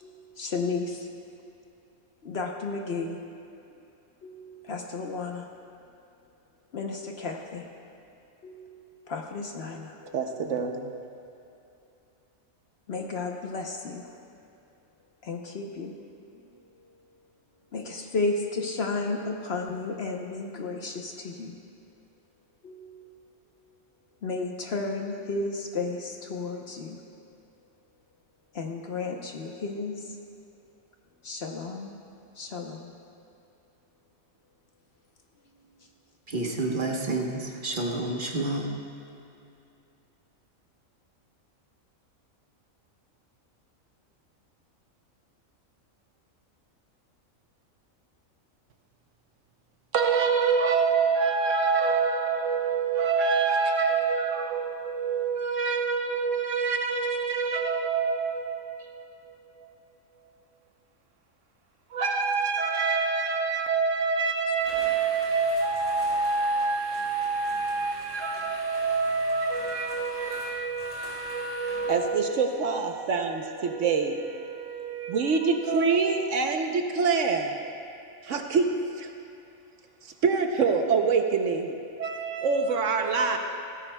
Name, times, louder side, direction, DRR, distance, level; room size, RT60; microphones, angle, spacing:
voice 1, 0.0-1.1 2.2-3.2 4.2-5.5 6.7-7.7 8.4-10.2 10.4-10.6 12.9-14.0 15.2-15.9 17.7-21.5 22.6-23.1 24.2-27.0 28.5-30.0 31.2-32.0 32.4-32.9, left 3 dB, 55° left, 2 dB, 1.0 m, -33 dB
voice 2, 10.1-11.0 49.9-59.3 61.9-77.6 78.2-78.7 79.0-79.1 80.0-83.4, right 5 dB, 65° right, 4 dB, 1.0 m, -26 dB
voice 3, 36.3-38.8, right 2 dB, 40° right, -1 dB, 1.3 m, -29 dB
sound 1, 64.5-72.1, left 1 dB, 40° left, 3.2 m, -44 dB
17.0 x 14.0 x 2.2 m, 2.7 s
omnidirectional pair, 1.4 m